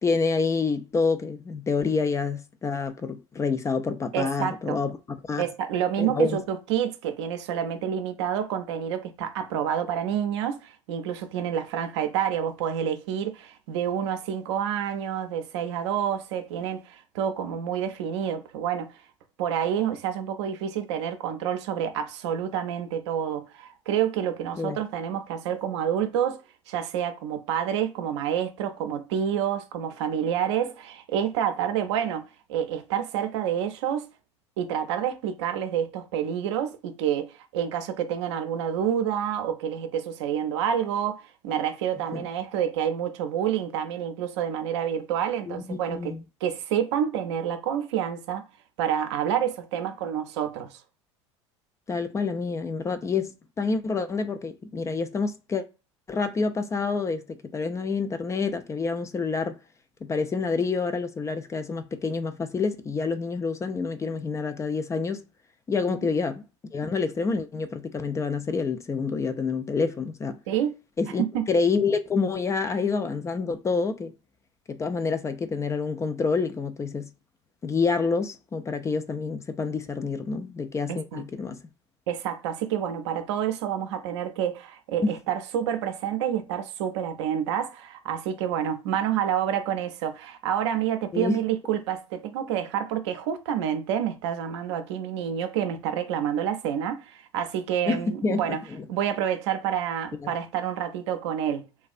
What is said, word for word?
tiene ahí todo que en teoría ya está por, revisado por papás, Exacto. aprobado por papás. Esa- lo mismo que Entonces, YouTube Kids, que tiene solamente limitado contenido que está aprobado para niños, incluso tienen la franja etaria, vos podés elegir de uno a cinco años, de seis a doce, tienen todo como muy definido, pero bueno, por ahí se hace un poco difícil tener control sobre absolutamente todo. Creo que lo que claro, nosotros tenemos que hacer como adultos, ya sea como padres, como maestros, como tíos, como familiares, es tratar de, bueno, eh, estar cerca de ellos y tratar de explicarles de estos peligros y que en caso que tengan alguna duda o que les esté sucediendo algo, me refiero también a esto de que hay mucho bullying también incluso de manera virtual, entonces bueno, que, sí, que sepan tener la confianza para hablar esos temas con nosotros. tal cual la mía, en verdad. Y es tan importante porque, mira, ya estamos, qué rápido ha pasado desde que tal vez no había internet, a que había un celular que parecía un ladrillo, ahora los celulares cada vez son más pequeños, más fáciles, y ya los niños lo usan, yo no me quiero imaginar a cada diez años, ya como que ya llegando al extremo, el niño prácticamente va a nacer y el segundo día tener un teléfono, o sea, ¿Sí? es increíble cómo ya ha ido avanzando todo, que, que de todas maneras hay que tener algún control y como tú dices, guiarlos como para que ellos también sepan discernir, ¿no? De qué hacen y qué Exacto. no hacen. Exacto, así que bueno, para todo eso vamos a tener que eh, estar súper presentes y estar súper atentas. Así que bueno, manos a la obra con eso. Ahora, amiga, te pido mil Sí. disculpas, te tengo que dejar porque justamente me está llamando aquí mi niño que me está reclamando la cena. Así que mm, bueno, voy a aprovechar para, para estar un ratito con él.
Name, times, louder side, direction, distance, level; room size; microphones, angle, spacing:
voice 1, 0.0-5.0 5.3-5.4 6.0-6.4 24.6-24.8 42.1-42.2 45.5-46.2 51.9-55.6 56.1-59.6 60.0-65.2 65.7-66.4 66.7-70.4 71.0-74.1 74.7-77.1 77.6-81.6 85.0-85.1 91.1-91.4 97.9-98.8 100.2-100.3, left 4 dB, 20° left, 0.3 m, -27 dB
voice 2, 4.1-4.8 5.4-18.9 19.4-26.4 26.7-34.1 34.6-46.2 46.4-48.4 48.8-50.8 66.0-66.1 70.5-70.7 71.2-71.4 80.9-81.2 82.1-98.6 98.9-101.6, right 9 dB, 70° right, 0.5 m, -28 dB
2.4 x 2.1 x 2.4 m
hypercardioid pair, 75°, 15 cm